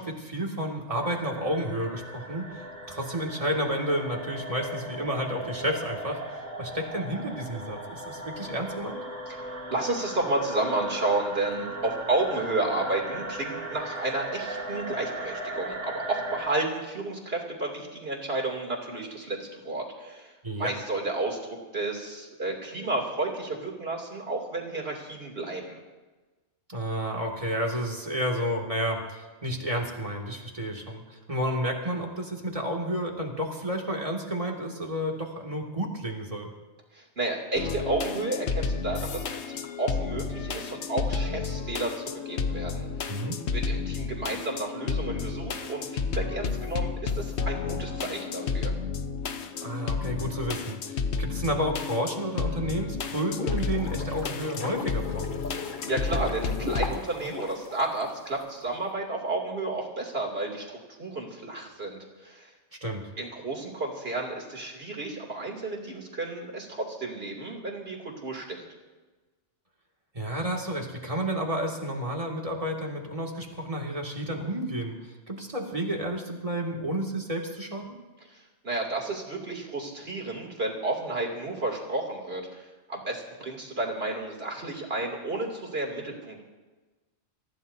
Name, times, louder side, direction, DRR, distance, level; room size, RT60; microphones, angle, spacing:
voice 1, 0.0-6.2 6.6-9.0 20.4-20.7 26.7-36.5 43.1-43.4 49.6-55.4 62.8-63.1 70.1-74.9 75.3-78.0, equal, 30° right, 0 dB, 2.4 m, -31 dB
sound 1, 1.0-16.5, right 1 dB, 85° right, 3.3 m, -38 dB
voice 2, 9.3-25.8 36.9-43.2 43.5-48.7 55.9-62.5 63.2-68.6 78.3-86.4, right 2 dB, 55° right, 0 dB, 3.1 m, -32 dB
sound 2, 37.5-57.0, left 5 dB, 70° left, 1.1 m, -31 dB
sound 3, 53.0-58.4, left 3 dB, 45° left, 1.4 m, -38 dB
28.5 x 15.0 x 2.7 m, 1.2 s
omnidirectional pair, 1.2 m